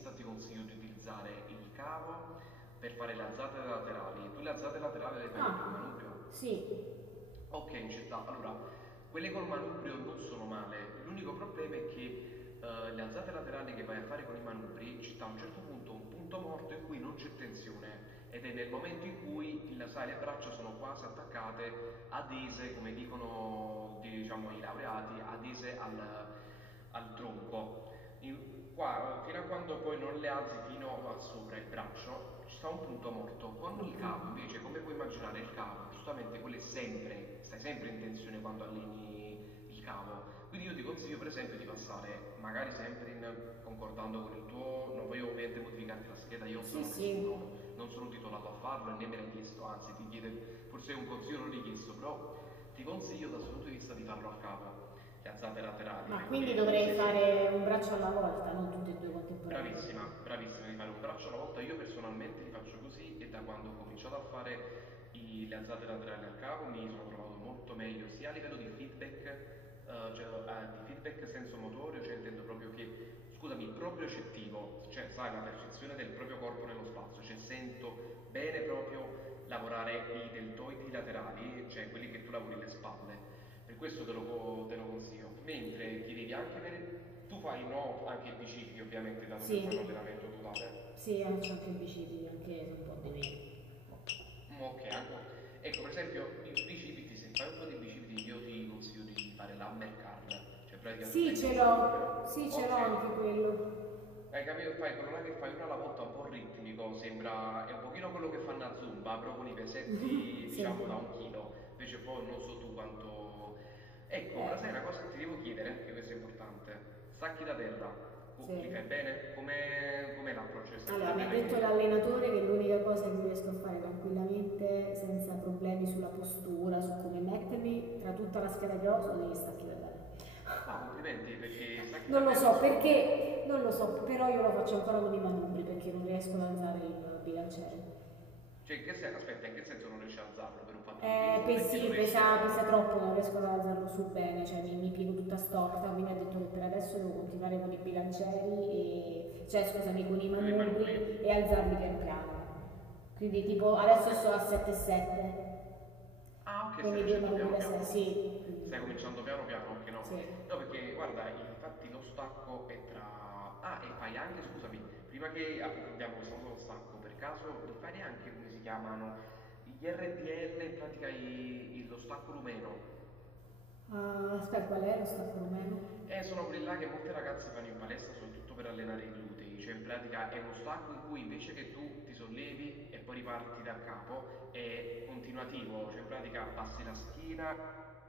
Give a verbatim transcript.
Ti consiglio di utilizzare il cavo per fare le alzate laterali. Tu le alzate laterali le fai ah, col manubrio? Sì. Ok, ci sta. Allora, quelle col manubrio non sono male. L'unico problema è che uh, le alzate laterali che vai a fare con i manubri ci sta a un certo punto un punto morto in cui non c'è tensione ed è nel momento in cui il, sai, le braccia sono quasi attaccate, adese, come dicono diciamo i laureati, adese al, al tronco. In, Qua, fino a quando poi non le alzi fino a sopra il braccio, ci sta un punto morto. Con il cavo invece, come puoi immaginare, il cavo, giustamente quello è sempre, stai sempre in tensione quando alleni il cavo. Quindi io ti consiglio per esempio di passare, magari sempre in, concordando con il tuo, non voglio ovviamente modificarti la scheda, io sì, sono, sì. non, non sono titolato a farlo e né me l'hai chiesto, anzi ti chiede, forse è un consiglio non richiesto, però ti consiglio dal suo punto di vista di farlo a capo. Le alzate laterali. Ma quindi dovrei fare un braccio alla volta, non tutti e due contemporaneamente? Bravissima, bravissima di fare un braccio alla volta. Io personalmente li faccio così e da quando ho cominciato a fare i, le alzate laterali al capo mi sono trovato molto meglio, sia a livello di feedback, uh, cioè uh, di feedback sensomotorio, cioè intendo proprio che, scusami, propriocettivo, cioè sai, la percezione del proprio corpo nello spazio, cioè sento bene proprio lavorare i deltoidi laterali, cioè quelli che tu lavori le spalle. Per questo te lo, te lo consiglio. Mentre ti devi anche vedere, tu fai no anche i bicipiti ovviamente, dato sì. che fai un allenamento totale. Sì, faccio anche i bicipiti, anche un po' di meno. Ok, ecco. ecco per esempio i bicipiti, se fai un po' di bicipiti io ti consiglio di fare l'hammer curl. Cioè praticamente. Sì, ce l'ho, sì ce l'ho okay. anche quello. Hai capito? Fai quello là che fai una alla volta un po' ritmico, sembra, è un pochino quello che fanno a Zumba, però con i pesetti sì. diciamo da un chilo. Invece poi non so tu quanto. Ecco, ora sai una cosa che ti devo chiedere, anche questo è importante. Stacchi da terra, sì. li fai bene? Com'è, com'è l'approccio? Allora, mi ha detto l'allenatore che l'unica cosa che riesco a fare tranquillamente, senza problemi sulla postura, su come mettermi, tra tutta la scheda che ho, sono gli stacchi da terra. Ah, complimenti, perché stacchi Non lo so perché, non lo so, però io lo faccio ancora con i manubri, perché non riesco ad alzare il bilanciere. Cioè, in che senso, aspetta, in che senso non riesci ad alzarlo per un fatto eh, di sì, pesa, pesa troppo, non riesco ad alzarlo su bene, cioè mi, mi piego tutta storta, quindi ha detto che per adesso devo continuare con i bilancieri, e, cioè scusami, con i manubri e alzarli pian piano. Quindi tipo, adesso sto a sette virgola sette. Ah, ok, quindi stai piano piano. Sì. Stai cominciando piano piano, anche no? Sì. No, perché guarda, infatti lo stacco è tra... Ah, e fai anche, scusami, prima che approfondiamo questo nuovo stacco, per caso non fai neanche, come si chiamano, gli R P L, in pratica i, lo stacco lumeno? Uh, aspetta, qual è lo stacco lumeno? Eh, sono quelli là che molte ragazze fanno in palestra, soprattutto per allenare i glutei, cioè in pratica è uno stacco in cui invece che tu ti sollevi e poi riparti da capo, è continuativo, cioè in pratica passi la schiena,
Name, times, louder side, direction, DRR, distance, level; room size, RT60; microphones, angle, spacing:
voice 1, 0.0-6.2 7.5-57.7 58.1-58.4 58.7-58.8 59.5-86.9 87.3-90.8 94.5-103.0 104.3-118.1 118.3-121.8 130.7-133.1 138.6-142.6 150.4-151.0 153.8-154.2 156.5-158.0 158.6-172.9 175.6-187.5, right 1 dB, 10° right, 2 dB, 5.5 m, -45 dB
voice 2, 33.8-34.2 46.7-47.3 56.1-59.8 89.4-89.7 91.1-93.3 101.1-101.9 102.4-103.6 109.9-110.3 110.6-110.8 114.4-114.5 118.5-118.7 120.9-130.7 131.6-133.1 133.4-137.8 141.0-149.2 149.5-152.4 153.2-155.4 156.8-158.2 158.5-159.0 160.1-160.3 173.9-175.8, right 3 dB, 55° right, 1 dB, 3.0 m, -34 dB
sound 1, 89.7-89.9 90.5-90.7 91.4-91.6 93.2-93.6 94.1-94.3 94.9-95.2 95.7-96.1 96.5-96.8 97.3-97.5 98.2-98.5 99.2-99.4 100.3-100.6, left 14 dB, 85° left, 0.8 m, -43 dB
28.5 x 20.5 x 9.2 m, 2.3 s
hypercardioid pair, 55°, 14 cm